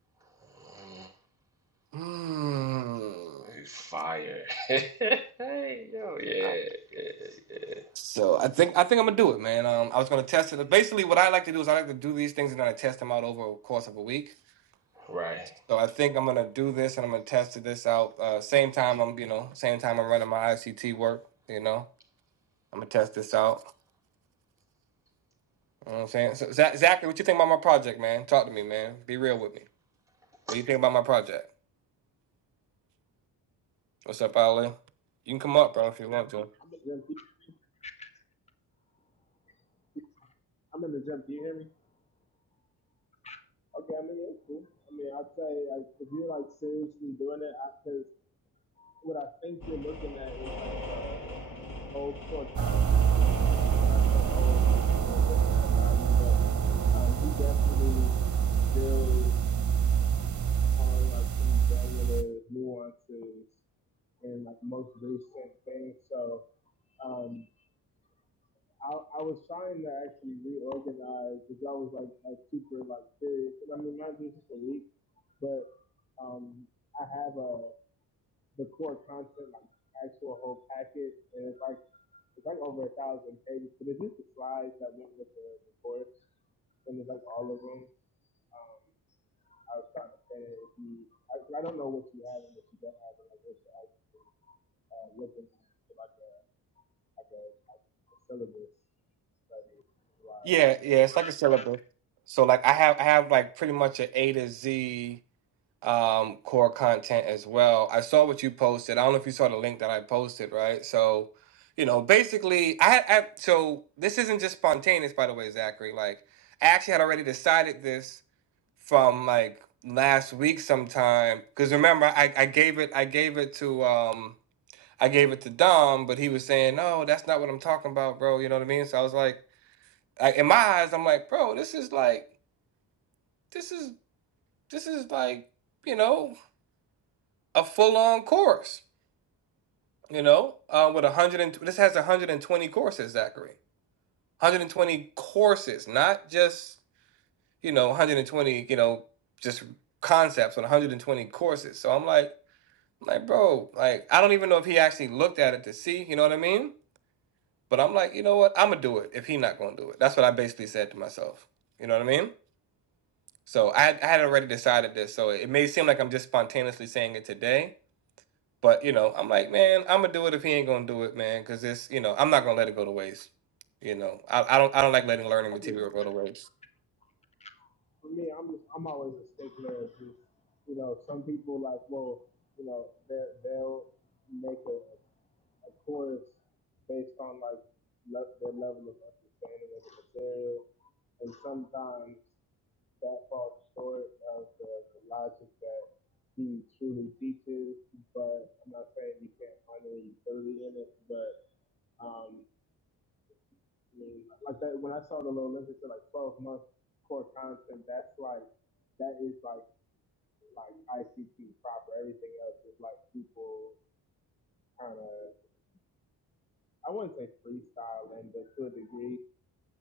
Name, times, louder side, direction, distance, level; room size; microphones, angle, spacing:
voice 1, 0.4-1.1 3.4-7.8 14.9-15.6 30.5-30.6, right 2 dB, 5° right, 2.8 m, -34 dB
voice 2, 1.9-3.5 6.4-6.5 8.0-14.2 15.7-21.2 21.5-21.9 22.7-23.6 25.9-29.5 30.5-31.5 34.1-34.7 35.3-36.5 100.4-101.8 102.3-105.2 105.8-111.3 111.8-116.2 116.6-118.2 118.9-119.5 119.8-124.3 125.0-129.4 130.2-132.2 133.5-133.9 134.7-135.4 135.9-136.4 137.5-138.8 140.1-143.5 144.4-146.7 147.6-149.0 149.4-149.7 150.0-152.3 153.0-156.7 157.7-161.4 161.8-162.3 163.5-167.7 168.6-173.3 173.8-176.4, right 14 dB, 75° right, 0.7 m, -25 dB
voice 3, 36.6-37.3 37.8-38.1 40.2-40.3 40.7-41.7 43.2-43.4 43.7-48.1 48.8-51.2 51.9-53.3 53.8-56.4 56.9-58.2 58.7-59.3 60.8-63.4 64.2-66.4 67.0-67.5 68.8-74.8 75.4-75.8 76.2-76.7 76.9-77.7 78.6-79.7 79.9-81.8 82.4-84.1 84.4-85.6 85.8-86.1 86.9-87.9 88.5-88.8 89.5-93.9 94.1-94.6 94.9-95.5 95.9-96.4 97.3-97.8 98.1-98.7 99.5-99.8 100.2-100.5 100.9-101.6 175.5-176.1 177.4-177.7 178.0-180.1 180.7-182.2 182.6-183.8 184.3-185.0 185.6-186.2 186.9-187.6 188.1-189.1 189.4-190.6 191.2-192.2 193.0-195.3 195.6-195.9 196.4-201.3 202.0-202.4 203.9-206.6 207.1-208.5 209.0-209.6 210.4-213.7 214.8-215.3 216.8-219.2, left 2 dB, 15° left, 1.4 m, -39 dB
sound 1, 49.6-55.0, left 1 dB, 45° left, 4.8 m, -39 dB
sound 2, 52.6-62.2, right 7 dB, 40° right, 1.2 m, -25 dB
8.6 x 5.9 x 6.3 m
cardioid pair, 60°, 44 cm